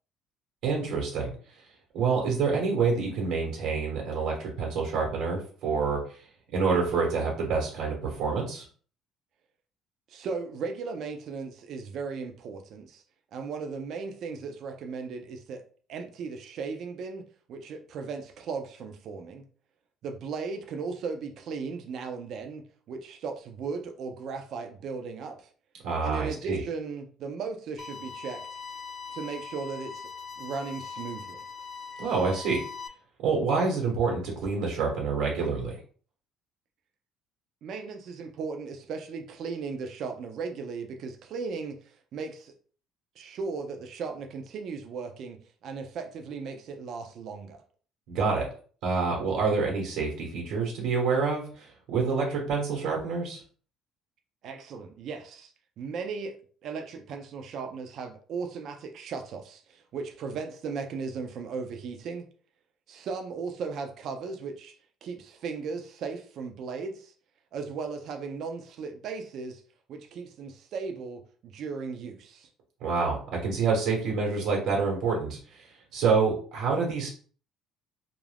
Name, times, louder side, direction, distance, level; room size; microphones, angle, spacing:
voice 1, 0.6-1.3 1.9-6.2 6.5-8.6 25.8-26.6 32.0-32.6 33.2-35.8 48.1-48.5 48.8-53.4 72.8-75.6 75.9-77.1, right 4 dB, 75° right, 1.0 m, -27 dB
voice 2, 10.1-13.0 13.3-15.6 15.9-19.4 20.0-25.5 26.0-28.6 29.1-30.1 30.4-31.4 37.6-42.5 43.2-47.6 54.4-56.4 56.6-62.3 62.9-64.7 65.0-67.1 67.5-69.6 69.9-72.5, right 5 dB, 55° right, 0.4 m, -37 dB
sound 1, 27.8-32.9, left 5 dB, 35° left, 0.3 m, -41 dB
2.4 x 2.2 x 3.3 m
cardioid pair, 135°, 0 cm